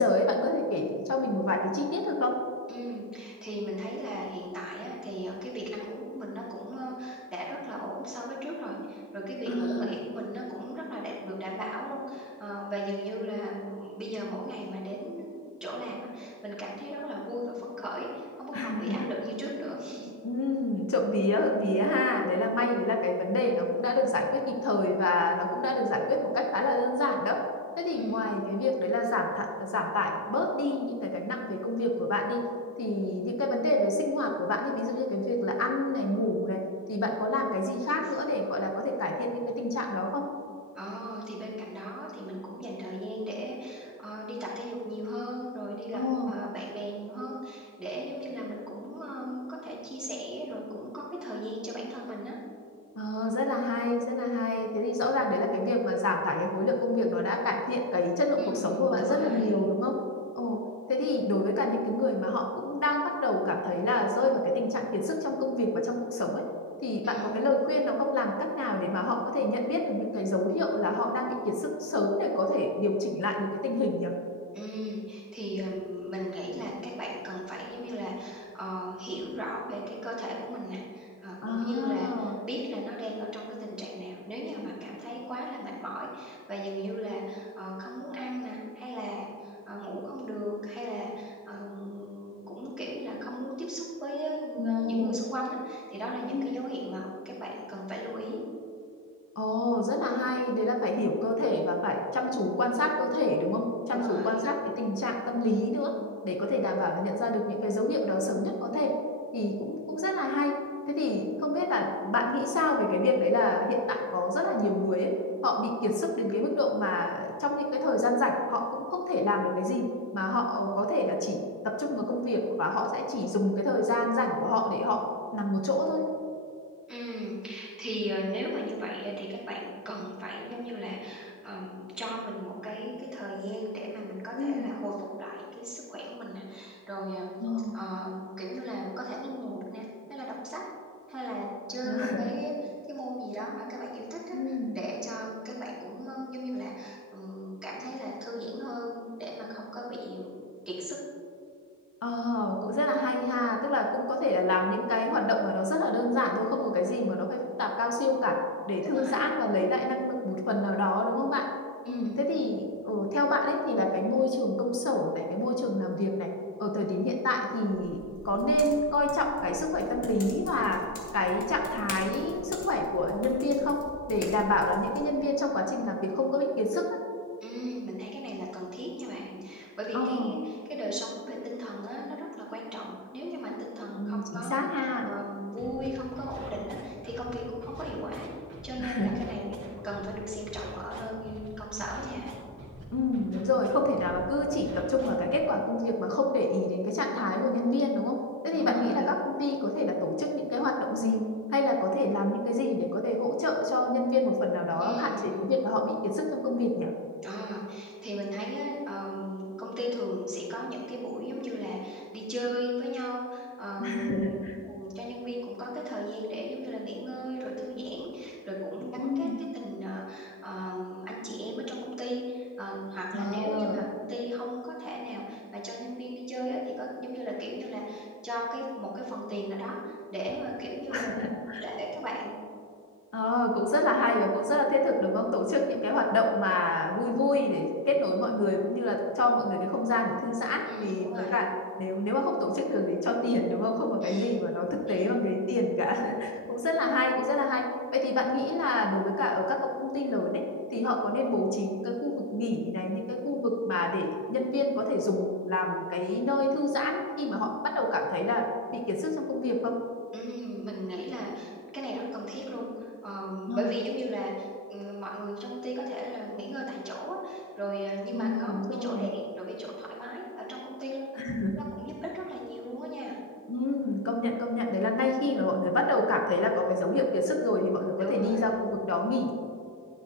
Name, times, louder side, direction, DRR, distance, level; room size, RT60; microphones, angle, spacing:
voice 1, 0.0-2.4 9.5-9.9 18.5-19.1 20.2-27.4 27.8-32.5 32.8-36.6 36.9-40.3 45.9-46.3 52.9-60.0 60.4-60.6 60.9-66.4 66.8-74.1 81.4-82.4 94.6-95.2 96.3-96.5 99.4-105.9 106.2-108.9 109.3-110.6 110.9-115.1 115.4-119.9 120.1-125.0 125.3-126.1 134.3-134.7 137.4-137.7 141.8-142.3 144.3-144.7 152.0-158.4 158.7-161.5 161.9-166.3 166.6-168.0 168.2-170.8 171.1-173.8 174.1-177.0 179.9-180.3 184.0-185.1 188.8-189.2 192.9-198.2 198.4-201.2 201.5-206.9 213.8-214.6 219.0-219.3 223.1-223.8 230.9-231.6 233.1-241.5 241.8-250.4 250.7-258.5 258.7-259.8 263.5-263.7 268.1-269.1 271.2-271.7 273.5-279.3, left 2 dB, 70° left, 3 dB, 1.0 m, -28 dB
voice 2, 2.7-20.1 27.9-28.3 38.0-38.1 40.7-52.4 58.4-59.6 67.0-67.3 74.5-98.4 103.9-104.4 126.9-137.3 137.7-140.6 141.1-142.5 142.9-150.4 150.7-151.0 158.8-159.2 161.8-162.2 177.4-188.3 188.6-189.6 189.8-192.3 198.5-199.1 204.7-205.4 207.2-214.4 214.6-231.3 231.6-232.3 240.6-241.4 244.0-244.3 244.9-245.3 260.1-271.1 271.5-273.2 278.0-278.5, equal, 5° right, -8 dB, 2.7 m, -37 dB
sound 1, 167.7-175.0, left 1 dB, 40° left, 1.6 m, -44 dB
Scratching (performance technique), 185.6-185.9 186.2-187.3 187.6-188.7 189.1-190.1 190.5-191.5 191.8-192.8 193.1-193.7 194.0-194.2 194.5-195.4, right 1 dB, 55° right, 2.1 m, -43 dB
12.5 x 9.9 x 2.9 m, 2.4 s
head